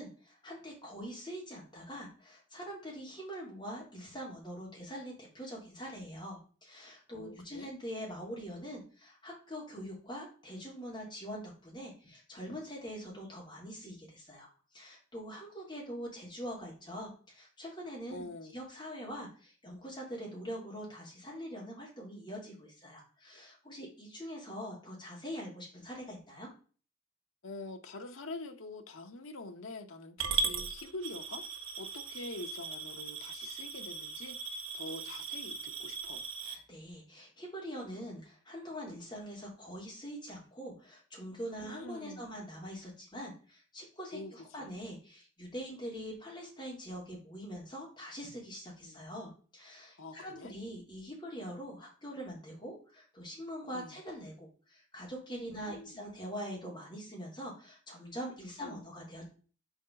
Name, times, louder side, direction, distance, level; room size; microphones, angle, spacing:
voice 1, 0.0-14.5 14.7-18.3 18.5-26.5 36.4-59.3, equal, 20° left, 3.3 m, -44 dB
voice 2, 7.1-7.7 18.1-18.6 27.4-31.4 31.8-36.2 41.6-42.3 44.1-44.3 44.6-44.8 48.8-49.0 50.0-50.5 53.7-53.9 55.5-56.0 58.6-58.9, left 2 dB, 80° left, 1.0 m, -45 dB
Coin (dropping) / Glass, 30.2-36.6, right 5 dB, 90° right, 1.3 m, -38 dB
6.3 x 4.9 x 5.3 m
head